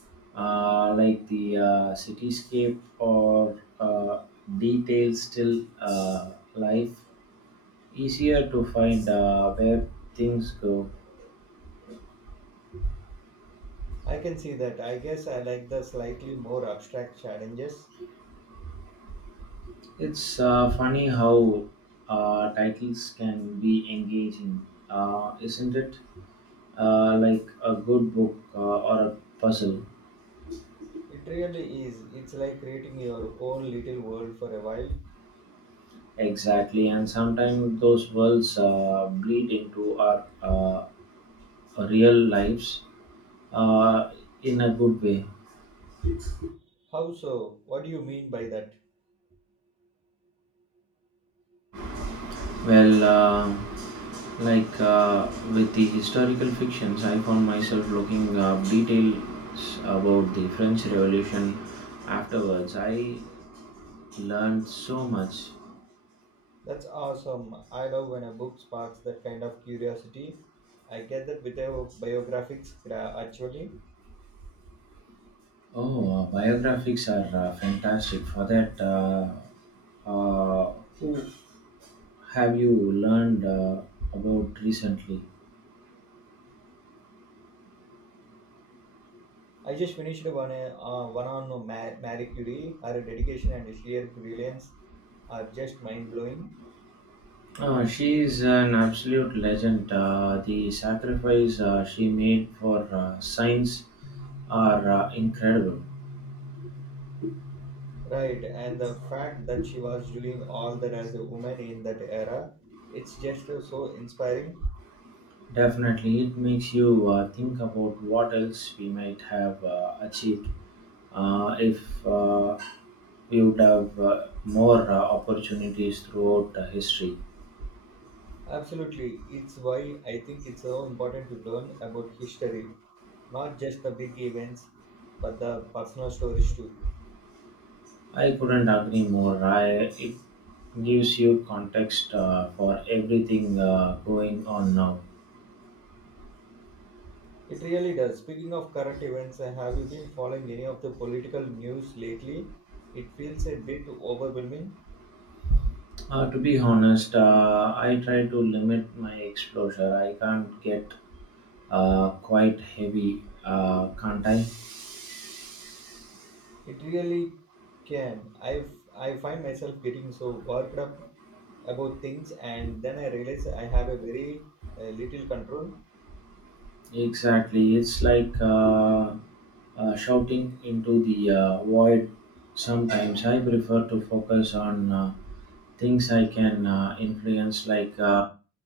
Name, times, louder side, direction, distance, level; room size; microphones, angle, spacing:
voice 1, 0.3-2.7 3.0-3.5 3.8-4.2 4.5-6.3 6.5-6.8 8.0-9.8 10.2-10.8 20.0-21.6 22.1-24.6 24.9-25.8 26.8-28.3 28.5-29.1 29.4-29.8 36.2-40.8 41.8-42.8 43.5-44.0 44.4-45.2 46.0-46.1 51.7-63.2 64.2-65.5 75.7-79.3 80.1-80.7 81.0-81.2 82.3-83.8 84.1-85.2 97.6-103.8 104.5-105.8 107.2-107.3 115.6-120.4 121.1-121.7 122.0-122.7 123.3-127.1 138.1-140.1 140.7-145.0 156.1-160.8 161.7-163.1 163.4-165.4 176.9-179.1 179.8-182.0 182.6-185.1 185.8-188.2, right 2 dB, 80° right, 1.3 m, -24 dB
voice 2, 14.0-18.1 19.7-19.8 31.1-35.0 46.9-48.7 66.6-70.4 70.9-73.8 89.6-94.7 95.3-96.5 104.1-104.3 108.0-112.5 112.9-114.5 128.5-132.7 133.3-134.6 135.2-136.7 146.6-146.7 147.4-152.5 152.9-154.7 166.6-167.4 167.9-171.0 171.6-174.4 174.8-175.7, right 4 dB, 20° right, 0.8 m, -34 dB
sound 1, 104.0-111.6, equal, 75° left, 0.9 m, -40 dB
3.8 x 2.4 x 2.3 m
cardioid pair, 90°, 30 cm